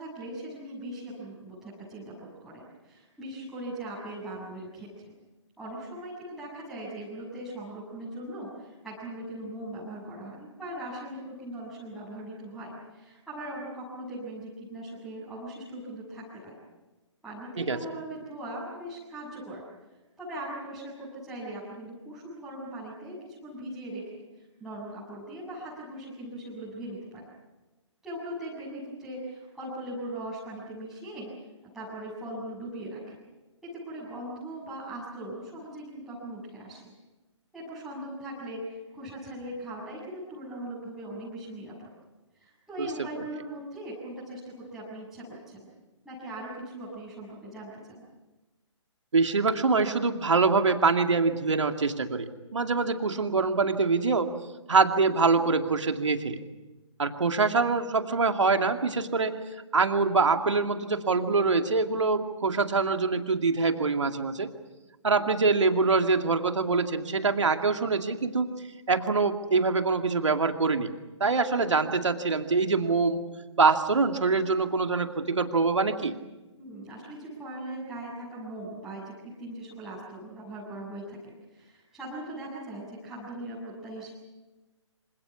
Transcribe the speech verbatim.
থাকলে সেটা নিয়ে বেশি আপনার মধ্যে একটা চিন্তাবোধ করেন। বিশেষ করে যে আপেল বা আঙুরের ক্ষেত্রে। অনেক সময় কিন্তু দেখা যায় যে এগুলোতে সংরক্ষণের জন্য এক ধরনের কিন্তু মোম ব্যবহার করা হয় বা রাসায়নিকও কিন্তু অনেক সময় ব্যবহৃত হয়। আবার আবার কখনো দেখবেন যে কীটনাশকের অবশিষ্টও কিন্তু থাকতে পারে। পানিতে ঠিক আছে। ভালোভাবে ধোয়া বেশ কার্যকর। তবে আরো পরিষ্কার করতে চাইলে আপনি কিন্তু কুসুম গরম পানিতে কিছুক্ষণ ভিজিয়ে রেখে নরম কাপড় দিয়ে বা হাতে ঘষে কিন্তু সেগুলো ধুয়ে নিতে পারেন। কেউ কেউ দেখবেন এক্ষেত্রে অল্প লেবুর রস পানিতে মিশিয়ে তারপরে ফলগুলো ডুবিয়ে রাখেন। এতে করে গন্ধ বা আস্তরণ সহজেই কিন্তু তখন উঠে আসে। এরপর সন্দেহ থাকলে খোসা ছাড়িয়ে খাওয়াটাই কিন্তু তুলনামূলকভাবে অনেক বেশি নিরাপদ। তো এই বুঝতে পারছি। উপায়গুলোর মধ্যে কোনটা চেষ্টা করতে আপনি ইচ্ছা করছেন, নাকি আরো কিছু আপনি এই সম্পর্কে জানতে চান? বেশিরভাগ সময় শুধু ভালোভাবে পানি দিয়ে আমি ধুয়ে নেওয়ার চেষ্টা করি। মাঝে, মাঝে কুসুম গরম পানিতে ভিজিয়েও হাত দিয়ে ভালো করে ঘষে ধুয়ে ফেলি। আর খোসা ছাড়ানো সবসময় হয় না। বিশেষ করে আঙ্গুর বা আপেলের মতো যে ফলগুলো রয়েছে এগুলো খোসা ছাড়ানোর জন্য একটু দ্বিধায় পড়ি মাঝে, মাঝে। আর আপনি যে লেবুর রস দিয়ে ধোয়ার কথা বলেছেন সেটা আমি আগেও শুনেছি, কিন্তু এখনো এইভাবে কোনো কিছু ব্যবহার করিনি। তাই আসলে জানতে চাচ্ছিলাম যে এই যে মোম বা আস্তরণ শরীরের জন্য কোনো ধরনের ক্ষতিকর প্রভাব আনে কি? হুম, আসলে যে ফয়েলের গায়ে থাকা মোম বা এই যে কৃত্রিম যে সকল আস্তরণ ব্যবহার করা হয়ে থাকে, সাধারণত দেখা যায় যে খাদ্য নিরাপত্তা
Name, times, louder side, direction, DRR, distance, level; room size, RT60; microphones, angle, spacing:
voice 1, 0.0-5.1 5.6-16.5 17.2-19.6 20.2-27.3 28.0-31.3 31.7-33.2 33.6-36.9 37.5-41.9 42.4-45.7 46.1-48.1 76.6-84.1, right 1 dB, ahead, -9 dB, 7.0 m, -40 dB
voice 2, 49.1-54.3 54.7-56.4 57.0-59.3 59.7-64.5 65.0-68.5 68.9-70.9 71.2-73.2 73.6-76.2, right 4 dB, 70° right, 6 dB, 2.4 m, -24 dB
27.0 x 26.5 x 6.0 m, 1.1 s
figure-of-eight pair, 130°, 16 cm